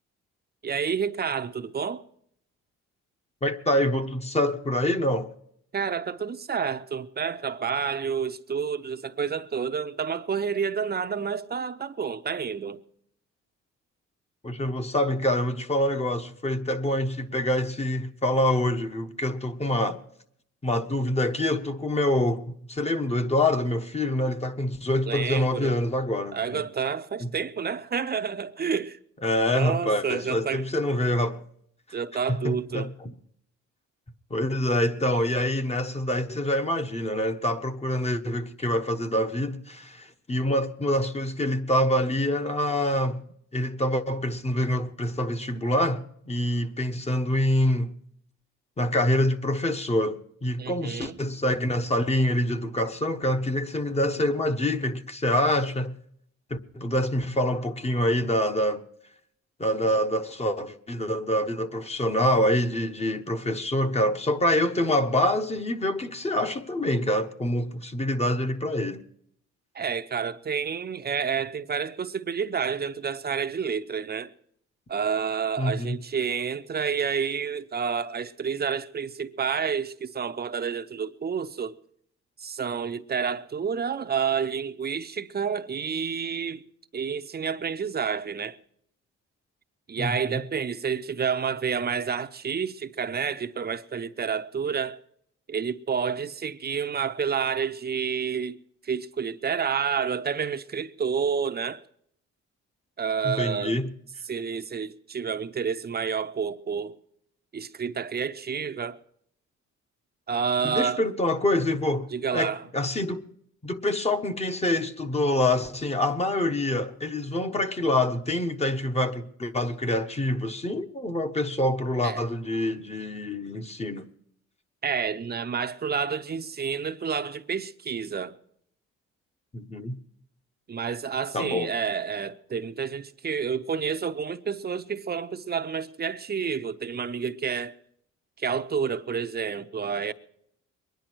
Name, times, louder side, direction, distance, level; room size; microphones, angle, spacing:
voice 1, 0.6-2.0 5.7-12.8 25.1-25.7 26.3-29.0 29.5-30.6 31.9-32.9 50.6-51.2 69.7-74.3 74.9-81.7 82.4-86.7 86.9-88.6 89.9-95.0 95.5-98.6 98.8-101.8 103.0-103.7 104.2-106.9 107.5-109.0 110.3-111.0 112.1-112.6 122.0-122.2 124.8-128.3 130.7-137.8 138.4-140.1, right 6 dB, 30° right, 0.8 m, -29 dB
voice 2, 3.4-5.3 14.4-20.0 20.6-22.4 22.7-26.6 27.2-27.3 29.2-31.4 32.4-33.1 34.3-43.2 43.5-47.9 48.8-56.0 56.5-58.8 59.6-69.0 75.6-76.0 90.0-90.4 103.2-103.9 110.6-112.1 112.3-113.2 113.6-124.1 129.5-130.0 131.3-131.7, left 1 dB, 20° left, 1.2 m, -26 dB
22.5 x 10.5 x 4.6 m
cardioid pair, 90°, 30 cm